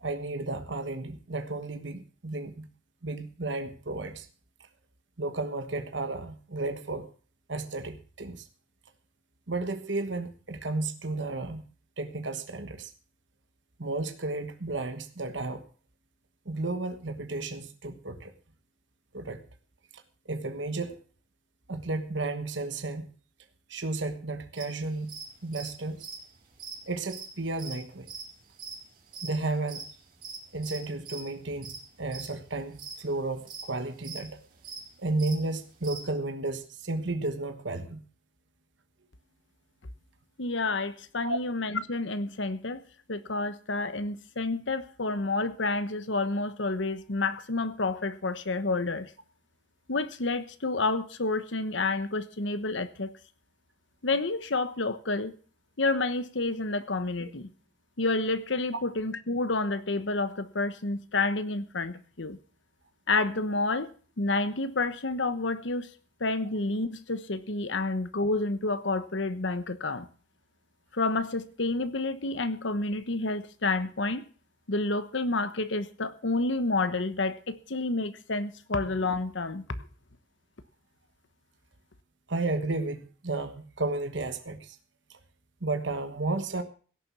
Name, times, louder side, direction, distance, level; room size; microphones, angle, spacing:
voice 1, 0.0-2.7 3.0-4.3 5.2-7.1 7.5-8.5 9.5-11.6 12.0-12.9 13.8-15.6 16.4-18.3 19.1-19.4 20.3-21.0 21.7-23.1 23.7-25.1 25.4-26.1 26.9-28.1 29.2-29.8 30.5-34.4 35.0-38.0 41.2-41.4 58.7-58.8 82.3-84.8 85.1-85.2 85.6-86.6, right 2 dB, 75° right, 1.3 m, -33 dB
sound 1, 24.6-36.0, right 4 dB, 45° right, 3.9 m, -42 dB
voice 2, 40.4-42.8 43.1-49.1 49.9-53.1 54.0-55.3 55.8-57.5 58.0-62.4 63.1-63.9 64.2-65.9 66.2-70.1 70.9-74.3 74.7-79.6, left 3 dB, 80° left, 1.1 m, -29 dB
16.5 x 7.1 x 7.4 m
head